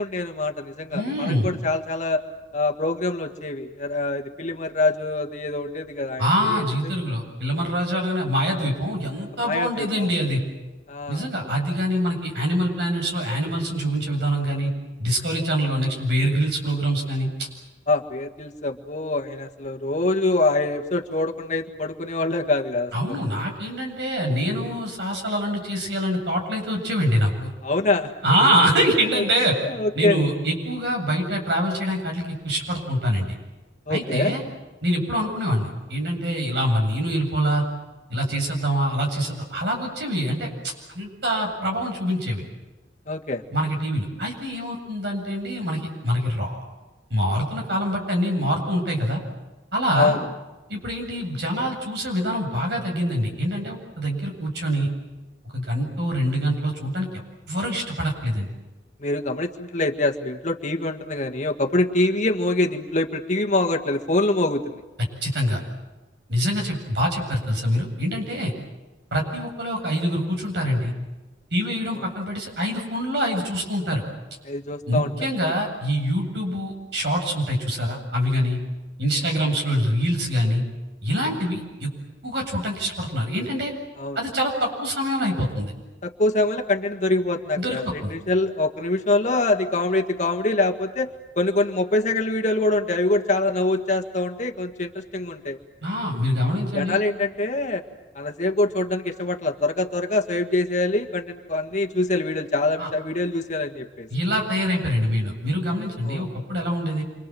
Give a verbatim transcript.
ఉండేదనమాట నిజంగా. మనకు కూడా చాలా చాలా ఆహ్, ప్రోగ్రామ్‌లొచ్చేవి. ఆహ్, ఇది 'పిల్లిమర్రి రాజు' అది ఏదో ఉండేది కదా! ఆ! ఆయనది. జీ తెలుగులో 'పిల్లమర్రి రాజు' అలానే 'మాయాద్వీపం' ఎంత 'మాయాద్వీపం.' బాగుండేదండి అది. ఆ! నిజంగా అది గాని మనకి 'యానిమల్ ప్లానెట్స్‌లో' యానిమల్స్‌ని చూపించే విధానం గాని, 'డిస్కవరీ ఛానెల్‌లో' నెక్స్ట్ 'బేర్ గ్రిల్స్' ప్రోగ్రామ్స్ గాని ఆ! 'బేర్ గ్రిల్స్' అబ్బో! ఆయనసలు రోజు ఆ ఎపిసోడ్ చూడకుండా అయితే పడుకునేవాళ్ళే కాదు కదా అసలు. అవును. నాకేంటంటే నేను సాహసాలు అలాంటివి చేసి అలాంటి థాట్‌లయితే వచ్చేవండి నాకు. అవునా? ఆ! ఏంటంటే ఓకే. నేను ఎక్కువగా బయట ట్రావెల్ చేయడానికి ఆటిలకి ఎక్కువ ఇష్టపడుతూ ఉంటానండి. అయితే ఓకే. నేనెప్పుడూ అనుకునేవాడిని. ఏంటంటే ఇలా మరి నేను ఎళ్ళిపోలా, ఇలా చేసేద్దామా, అలా చేసేద్దాం అలాగొచ్చేవి. అంటే అంత ప్రభావం చూపించేవి. ఓకే. మనకి టీవీలో. అయితే ఏమవుతుందంటే అండి మనకి, మనకి రా మారుతున్న కాలం బట్టి అన్నీ మారుతూ ఉంటాయి కదా! అలా అవును. ఇప్పుడేంటి జనాలు చూసే విధానం బాగా తగ్గిందండి. ఏంటంటే ఒక దగ్గర కూర్చొని ఒక గంటో, రెండు గంటలో చూడడానికి ఎవ్వరు ఇష్టపడట్లేదండి. మీరు గమనించినట్లయితే అసలు ఇంట్లో టీవీ ఉంటుంది గానీ, ఒకప్పుడు టీవీయే మోగేది ఇంట్లో. ఇప్పుడు టీవీ మోగట్లేదు. ఫోన్‌లు మోగుతున్నాయి. ఖచ్చితంగా. నిజంగా చెప్ బా చెప్పారు తెలుసా మీరు. ఏంటంటే ప్రతి ఒక్కళ్ళు ఒక ఐదుగురు కూర్చుంటారండి. టీవీ ఎయడం పక్కన పెట్టేసి ఐదు ఫోన్‌లో ఐదు చూస్తూ ఉంటారు. అయి చూస్తా ఉంటారు. ముఖ్యంగా ఈ యూట్యూబు షార్ట్స్ ఉంటాయి చూసారా? అవి గాని, ఇన్‌స్టాగ్రామ్స్‌లో రీల్స్ గాని, ఇలాంటివి ఎక్కువగా చూడటానికి ఇష్టపడుతున్నారు. ఏంటంటే అవును. అది చాలా తక్కువ సమయంలో అయిపోతుంది. తక్కువ సమయంలో కంటెంట్ దొరికిపోతుందక్కడ. రెండు దొరికిపోతుంది. నిమిషాలు ఒక నిమిషంలో అది కామెడీ అయితే కామెడీ లేకపోతే కొన్ని కొన్ని ముప్పై సెకన్ల వీడియోలు గూడా ఉంటాయి. అవి గూడా చాలా నవ్వొచ్చేస్తా ఉంటాయి. కొంచెం ఇంట్రెస్టింగుంటాయి. ఆ! మీరు గమనించండి. జనాలేంటంటే అంతసేపు గూడా చూడడానికి ఇష్టపడట్ల. త్వరగా త్వరగా స్వైప్ చేసేయాలి. కంటెంట్ అన్నీ చూసేయాలి వీడియోలు. చాలా ఆ! నిమిషాలు వీడియోలు చూసేయాలని జెప్పేసి. ఇలా తయారైపోయారండి వీళ్ళు. మీరు గమనించండి. అవును. ఒకప్పుడు ఎలా ఉండేది?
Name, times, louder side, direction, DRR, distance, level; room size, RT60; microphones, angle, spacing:
voice 1, 0.0-2.2 2.5-6.9 9.4-10.1 10.9-11.3 17.9-23.2 27.6-28.1 29.1-29.2 29.7-30.2 33.9-34.4 43.1-43.4 49.9-50.2 59.0-64.8 71.9-72.1 74.4-75.3 79.4-79.5 84.0-84.2 86.0-95.6 96.7-97.8 98.2-104.1 106.0-106.2, left 2 dB, 40° left, 3 dB, 1.7 m, -24 dB
voice 2, 0.9-1.5 6.2-10.4 11.1-14.7 15.0-17.3 22.9-27.5 28.2-29.6 30.0-33.3 33.9-34.4 34.8-37.6 38.1-42.4 43.5-46.6 47.1-49.2 49.7-50.2 50.7-54.9 55.5-57.1 57.5-58.5 65.2-65.6 66.3-68.5 69.1-70.9 71.5-74.0 74.9-78.6 79.0-80.6 81.0-81.9 82.2-83.7 84.1-85.7 87.6-88.1 95.8-97.0 102.8-102.9 104.1-107.0, equal, 60° right, 1 dB, 7.9 m, -25 dB
28.5 x 25.5 x 7.8 m, 1.2 s
head